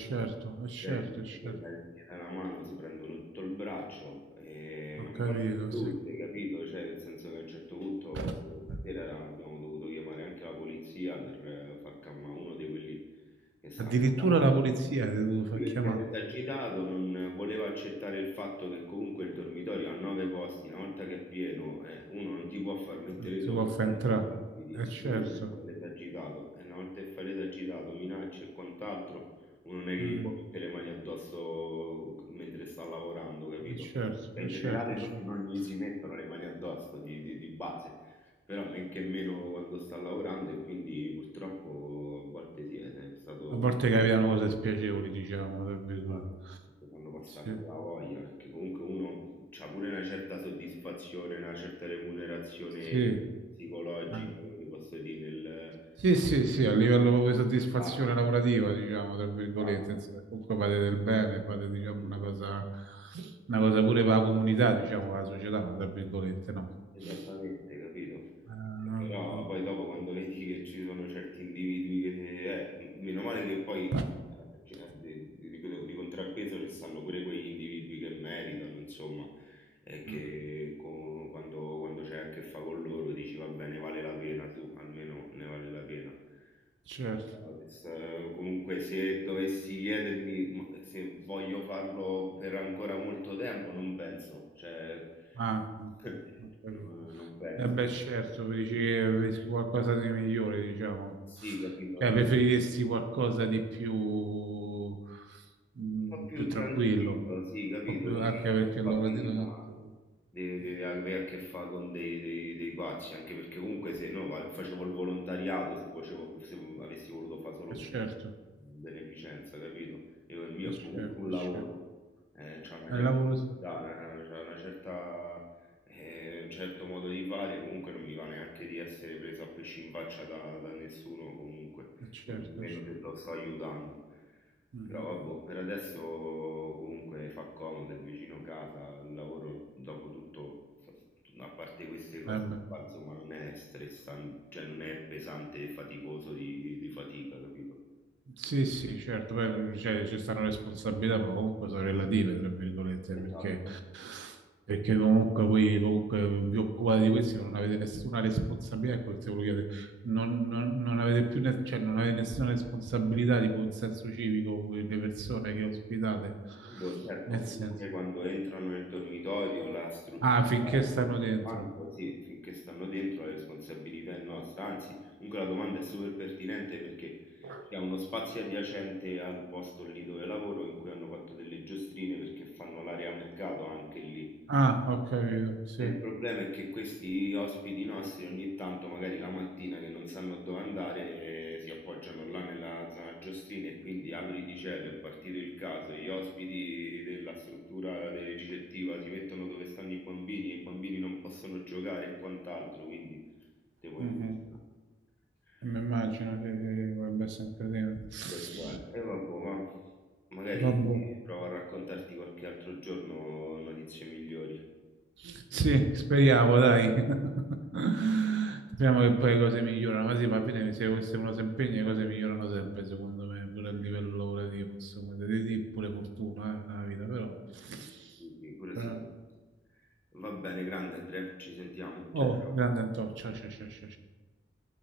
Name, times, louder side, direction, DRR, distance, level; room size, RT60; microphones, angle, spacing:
voice 1, 0.0-1.0 1.3-1.5 5.2-5.7 8.1-8.3 13.8-16.0 23.2-24.2 24.7-25.5 30.0-30.3 33.7-34.8 43.5-46.6 47.5-47.6 52.9-53.2 54.1-54.3 56.0-59.8 60.1-66.7 67.0-67.2 68.5-69.4 73.9-74.0 80.1-80.3 86.9-87.2 95.4-95.9 96.6-96.9 97.6-101.2 102.0-105.4 105.8-107.2 108.0-109.8 117.8-118.3 120.9-121.1 122.9-123.6 132.1-132.4 134.7-135.0 142.3-142.6 148.4-154.4 154.7-166.8 167.3-167.7 170.2-171.6 177.4-177.7 184.5-185.9 204.0-204.4 205.6-208.8 210.5-211.0 215.2-217.3 217.7-228.2 228.8-229.0 232.1-234.0, right 4 dB, 80° right, 8 dB, 0.4 m, -30 dB
voice 2, 0.8-13.0 13.6-14.4 15.5-29.2 29.7-33.9 34.4-38.2 38.5-43.6 45.4-45.6 46.1-46.2 46.8-53.1 53.6-55.7 57.8-58.2 59.6-59.8 62.0-62.3 63.5-63.6 66.9-68.2 68.8-73.9 74.3-86.1 87.0-95.4 96.0-96.2 96.7-97.6 98.1-98.2 101.3-102.1 106.1-109.7 110.3-117.9 118.6-120.0 120.3-121.7 122.3-123.1 123.6-125.4 125.9-134.0 134.9-140.5 141.3-142.4 142.7-147.7 153.2-153.7 166.7-170.2 170.6-171.1 171.4-184.3 185.8-203.2 203.8-204.6 205.5-205.7 208.3-209.7 210.3-214.6 228.2-229.1 230.1-232.3, left 1 dB, 10° left, 0 dB, 0.5 m, -39 dB
4.0 x 2.9 x 3.9 m, 1.2 s
head